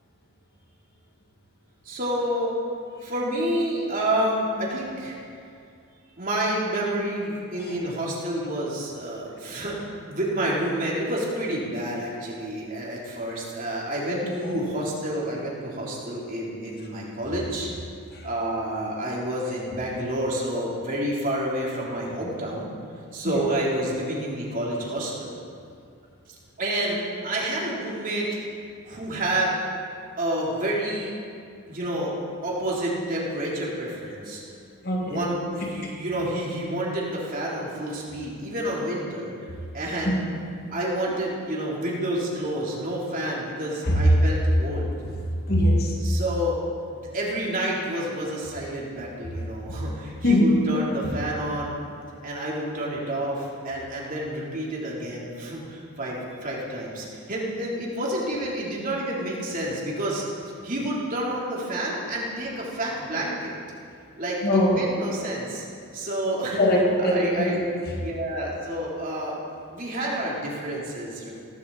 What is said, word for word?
So for me, um, I think my memory in, in hostel was uh, with my roommate. It was pretty bad actually at, at first. Uh, I went to hostel. I went to hostel in in my college. Uh, I was in Bangalore, so very far away from my hometown. So I was living in the college hostel, and I had a roommate who had a very, you know, opposite temperature preference. One, you know, he, he wanted the fan on full speed, even on winter, and I wanted, you know, windows closed, no fan because I felt cold. Yes. So every night was was a silent battle, you know. He would turn the fan on, and I would turn it off, and, and then repeat it again five five times. It, it, it wasn't even, it did not even make sense because he would turn on the fan and take a fat blanket. Like it made Oh, no sense. So correct, I, correct, I correct. yeah. So uh, we had our differences.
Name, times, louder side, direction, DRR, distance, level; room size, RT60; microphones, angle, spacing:
voice 1, 1.9-2.5 3.0-5.2 6.2-17.7 18.2-22.7 23.1-25.3 26.6-28.3 28.9-29.5 30.2-31.1 31.7-32.1 32.4-34.4 35.1-39.3 39.7-40.2 40.7-44.9 46.0-46.6 46.9-51.8 52.2-60.2 60.6-63.5 64.2-64.4 64.7-65.7 65.9-66.6 67.0-67.6 68.0-69.4 69.7-71.3, right 1 dB, 40° right, -5 dB, 3.6 m, -29 dB
voice 2, 34.8-35.2 35.6-35.9 40.0-40.2 43.8-44.1 45.5-46.0 50.2-50.8 64.4-64.9 66.6-67.6, left 1 dB, 45° left, 0 dB, 2.0 m, -22 dB
17.0 x 15.5 x 4.2 m, 2.4 s
head